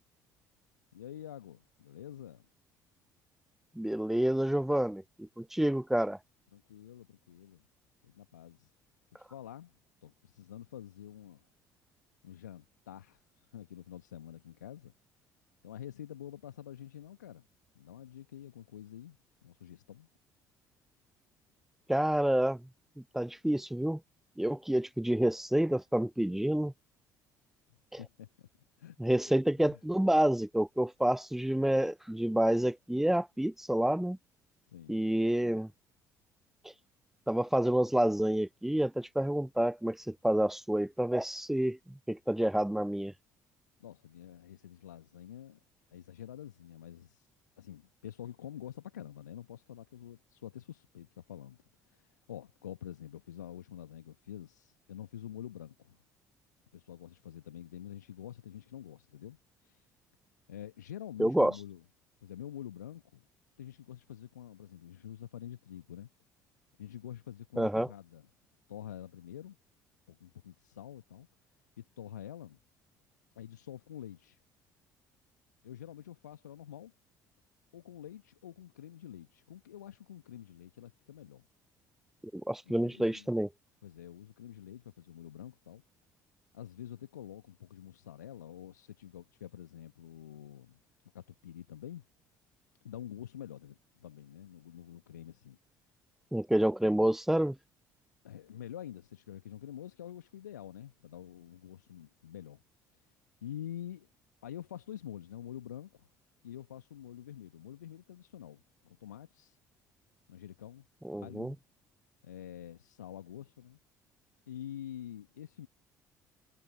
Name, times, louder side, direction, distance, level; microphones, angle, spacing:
voice 1, 0.9-2.5 6.5-7.6 8.0-8.7 9.1-9.7 10.0-11.5 12.2-14.9 15.6-17.5 17.7-20.1 28.0-28.5 28.8-29.2 29.6-29.8 34.7-35.0 43.8-45.6 45.9-47.3 47.6-51.6 51.8-56.0 56.7-59.9 60.5-61.8 62.2-63.2 63.6-66.1 66.8-68.3 68.7-69.6 70.1-71.3 71.8-72.6 73.3-74.4 75.6-76.9 77.7-81.5 82.6-83.3 83.8-85.8 86.5-90.8 91.1-92.1 92.8-95.6 98.2-102.6 102.9-103.0 103.4-104.1 104.4-106.1 106.4-109.6 110.3-110.9 111.1-111.6 112.2-113.8 114.5-115.7, left 11 dB, 75° left, 1.6 m, -47 dB
voice 2, 3.8-6.2 21.9-22.6 23.1-24.0 24.4-26.7 29.0-34.2 34.9-35.7 37.3-43.1 61.2-61.5 67.6-67.9 82.3-83.5 96.3-97.6 111.0-111.5, right 1 dB, 5° right, 0.5 m, -28 dB
figure-of-eight pair, 50°, 9 cm